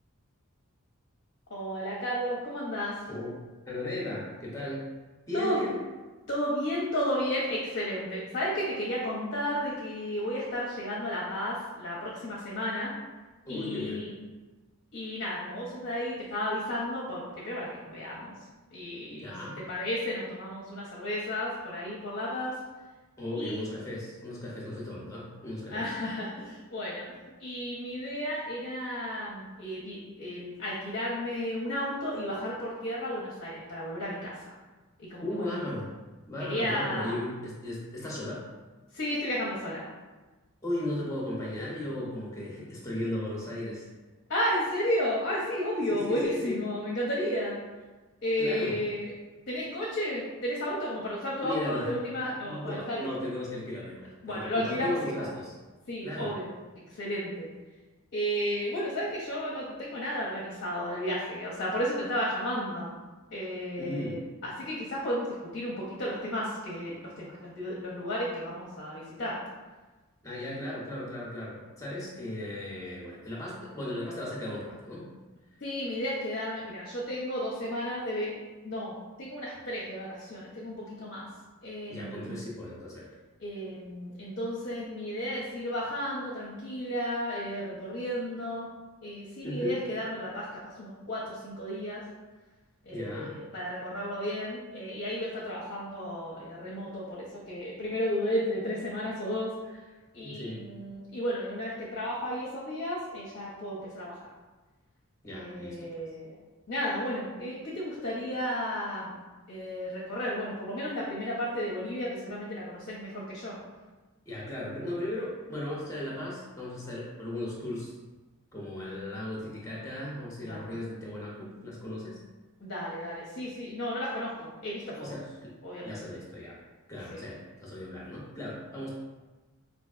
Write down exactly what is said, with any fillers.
Hola Carlos, ¿cómo andás? Hola Lorena, ¿qué tal? Bien, Todo, bien. todo bien, todo bien, excelente. ¿Sabés que te quería contar de que voy a estar llegando a La Paz la próxima semana? Uy, qué bien. Y, y nada, como vos sos de ahí, te estaba avisando por, primero para que nos veamos. Y si te Ya. parece, nos tomamos unas cervezas por ahí, por La Paz. Obvio, unos Y cafés. Unos cafés no estoy tomando, ¿ah? Unos cafés. bueno, y mi idea era eh, di- eh, alquilarme un auto y bajar por tierra a Buenos Aires para volver a mi casa. Y como que Uh, bueno, bárbaro. Bárbaro, bárbaro. quería... ¿Y es- es- estás sola? Sí, estoy viajando sola. Hoy no te puedo acompañar. Yo como que estoy viendo Buenos Aires. Ah, ¿en serio? Ah, sí, Sí, obvio, sí, sí, sí. buenísimo, me encantaría. Claro. Eh, ¿tenés coche? ¿Tenés auto como para usar tu auto de Mira, última? O vamos no, a no, alquilar. tenemos que alquilarlo igual. Bueno, También lo alquilamos compartimos los igual. gastos. Sí, Claro. obvio, excelente. Eh, bueno, sabes que yo no tengo nada organizado del viaje, o sea, por eso te estaba llamando. Eh, Mm, así que quizás podemos discutir un poquito los temas que, los temas, los, los lugares que vamos a visitar. Ah, ya, claro, claro, claro, claro. ¿Sabes? Eh, bueno, en La Paz, bueno, en La Paz te vas a quedar un rato, ¿no? Sí, mi idea es quedarme. Mira, yo tengo dos semanas de. ve- No, tengo unas tres de vacaciones, tengo un poquito más. Ya, con tres sí Em, podemos hacerlo. em, entonces, mi idea es ir bajando tranquila, eh, recorriendo. Eh, sí, mi idea es Ujú. quedarme en La Paz capaz unos cuatro o cinco días Ya. eh, para recorrerlo bien. Eh, y ahí voy a estar trabajando eh, remoto, por eso que primero dudé entre tres semanas o dos. Y, Sí. mm, y bueno, y una vez que trabajo ahí esos días, eh, ya puedo empezar a bajar. Ya, listo, pues. Eh, nada, bueno, eh, ¿qué te gustaría eh, recorrer? Bueno, por lo menos la primera parte de Bolivia, que seguramente la conoces mejor que yo. Ya, claro. No, primero, bueno, vamos a estar en La Paz, vamos a hacer algunos tours como al lago Titicaca, vamos a ir a los ríos Dale, de Tiahuanaco, ¿las conoces? dale, dale. Sí, sí. No, no las conozco. He visto O sea, fotos, l- las has obviamente. visto ya. Claro, o Sí. sea, has oído hablar, ¿no? Claro, vamos.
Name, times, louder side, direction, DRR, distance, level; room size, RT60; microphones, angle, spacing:
voice 1, 1.5-3.0 5.3-5.6 6.3-12.9 13.5-14.1 14.9-18.4 18.7-22.6 23.3-23.6 25.7-34.5 35.0-35.5 36.4-37.2 38.9-39.8 44.3-47.6 48.2-49.1 49.5-53.1 54.2-55.3 55.9-56.5 56.9-57.5 58.1-62.9 63.3-69.4 75.6-81.3 81.6-82.4 83.4-88.7 89.0-92.0 92.8-99.8 100.1-104.3 105.2-106.4 106.7-109.2 109.5-113.6 120.5-120.8 122.6-125.1 125.6-126.0 127.1-127.2, equal, 50° left, -5 dB, 0.6 m, -33 dB
voice 2, 3.7-4.9 5.3-5.8 13.4-14.0 19.1-19.6 23.2-25.9 35.2-35.9 36.3-38.4 40.6-43.9 45.9-46.6 48.4-48.8 51.4-51.9 52.4-55.6 56.0-56.3 63.8-64.2 70.2-75.1 81.9-83.1 89.4-89.8 92.9-93.4 100.2-100.7 105.2-105.9 114.3-117.9 118.5-122.2 124.9-125.5 125.8-126.6 126.9-128.9, left 1 dB, 15° left, -5 dB, 0.7 m, -36 dB
4.5 x 2.4 x 2.4 m, 1.2 s
head